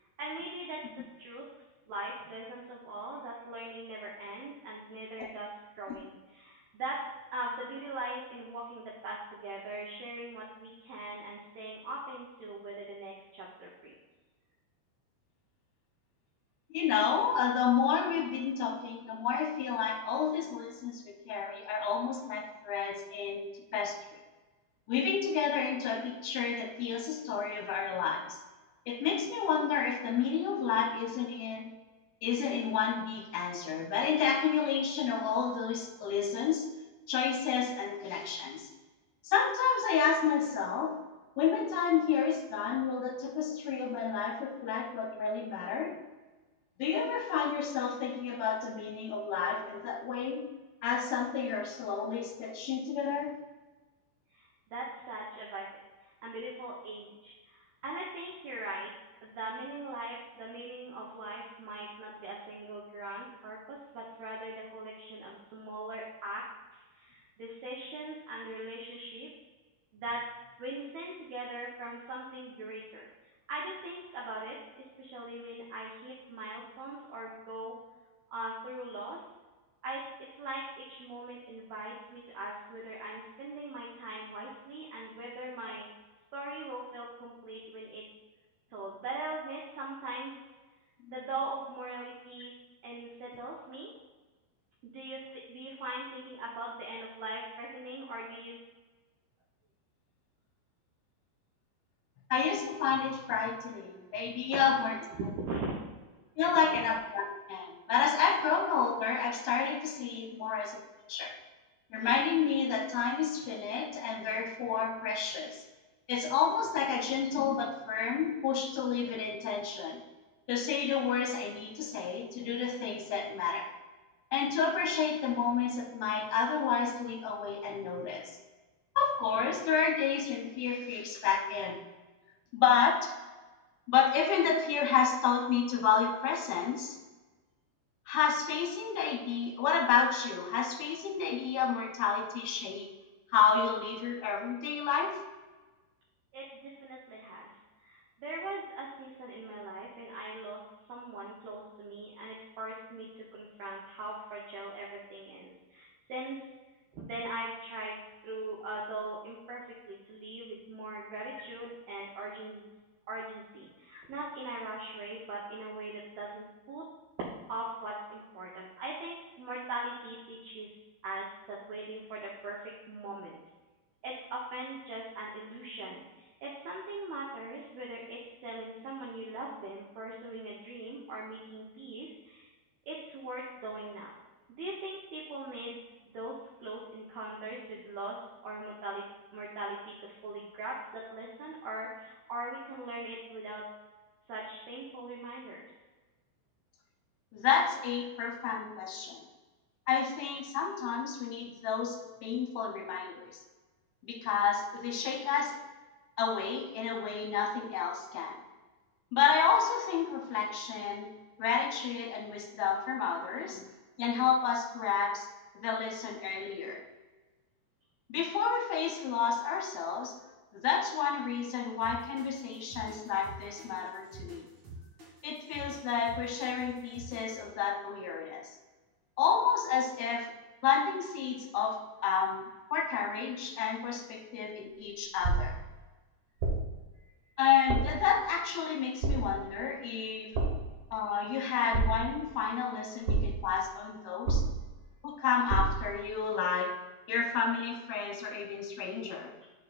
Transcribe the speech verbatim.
And maybe that's the truth life lessons of all, that learning never ends and neither does growing. That um, the beauty lies in walking the path together, sharing what we can, and staying open to whether the next chapter brings. You know, uh, the more we've been talking, the more I feel like all these lessons we carry are almost like threads in tapestry, weaving together into a picture that tells the story of our lives. It makes me wonder if the meaning of life isn't in isn't in one big answer, but in the accumulation of all those lessons, choices, and connections. Sometimes I ask myself, when my time here is done, will the tapestry of my life reflect what really mattered? Do you ever find yourself thinking about the meaning of life in that way, as something you're slowly stitching together? That's such a vivid and beautiful image. And I think you're right. The meaning life the meaning of life might not be a single grand purpose, but rather the collection of smaller acts, decisions, and relationships that when sent together from something greater. I do think about it, especially when I hit milestones or go uh, through loss. I, it's like each moment invites me to ask whether I'm spending my time wisely and whether my story will feel complete when it's told. But I'll admit, sometimes the dough of morality unsettles me. Do you th- do you find thinking about the end of life frightening, or do you? I used to find it frightening, the idea of mortality feel like an abrupt end. But as I've grown older, I've started to see it more as a teacher, reminding me that time is finite and therefore precious. It's almost like a gentle but firm push to live with intention, to say the words I need to say, to do the things that matter, and to appreciate the moments that might otherwise slip away unnoticed. Of course, there are days when fear creeps back in, but but even that fear has taught me to value presence. Has facing the idea, what about you? Has facing the idea of mortality shaped how you live your everyday life? It definitely has. There was a season in my life when I lost someone close to me, and it forced me to confront how fragile everything is. Since then, I've tried through, uh, though imperfectly, to live with more gratitude and urgency, urgency, not in a rush way, but in a way that doesn't put off what's important. I think mortality teaches us that waiting for the perfect moment, it's often just an illusion. If something matters, whether it's telling someone you love them, pursuing a dream, or making peace, it's worth doing now. Do you think people need those close encounters with loss or mortality, mortality to fully grasp that lesson, or or we can learn it without such painful reminders? That's a profound question. I think sometimes we need those painful reminders because they shake us awake in a way nothing else can. But I also think reflection, gratitude, and wisdom from others can help us grasp the lesson earlier. Before we face loss ourselves, that's one reason why conversations like this matter to me. It feels like we're sharing pieces of that awareness, almost as if planting seeds of um, for courage and perspective in each other. And that actually makes me wonder if uh, you had one final lesson you could pass on those who come after you, like your family, friends, or even stranger.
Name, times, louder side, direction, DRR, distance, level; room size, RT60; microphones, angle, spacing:
voice 1, 0.2-0.9 1.2-1.4 1.9-13.9 54.3-58.9 59.2-69.3 69.9-70.3 70.6-73.1 73.5-77.8 78.3-79.2 79.8-85.9 86.3-88.0 88.7-90.4 91.1-92.5 92.8-93.9 94.8-98.6 105.3-105.7 146.3-150.6 150.9-156.5 156.9-162.7 163.1-166.8 167.2-173.4 174.0-182.5 182.9-184.2 184.5-185.8 186.1-189.0 189.3-193.6 194.3-195.6 240.3-240.4, right 2 dB, 85° right, -3 dB, 2.1 m, -41 dB
voice 2, 16.7-23.5 23.7-24.2 24.9-28.4 28.9-31.7 32.2-36.7 37.1-38.7 39.2-41.0 41.4-46.0 46.8-50.4 50.8-53.3 102.3-105.0 106.4-110.8 111.1-111.4 111.9-115.6 116.1-120.0 120.5-123.7 124.3-128.4 129.0-131.8 132.5-133.1 133.9-137.0 138.1-142.9 143.3-145.2 161.3-161.4 163.9-164.0 197.3-199.2 199.9-203.4 204.0-205.6 206.2-208.4 209.1-211.1 211.4-213.7 214.0-215.3 215.6-216.8 218.1-220.2 220.5-224.5 225.2-228.5 229.2-230.3 230.6-235.6 237.4-240.4 240.9-244.4 245.0-246.7 247.1-249.3, left 7 dB, 75° left, 2 dB, 3.2 m, -30 dB
sound 1, 221.8-227.5, right 2 dB, 45° right, 3.5 m, -47 dB
sound 2, 235.2-235.7 236.4-236.8 237.7-238.1 239.0-239.5 240.3-240.8 241.7-242.3 243.1-243.5 244.3-244.8 245.5-245.9, right 3 dB, 70° right, 2.2 m, -29 dB
8.9 x 7.3 x 2.5 m, 1.2 s
omnidirectional pair, 5.9 m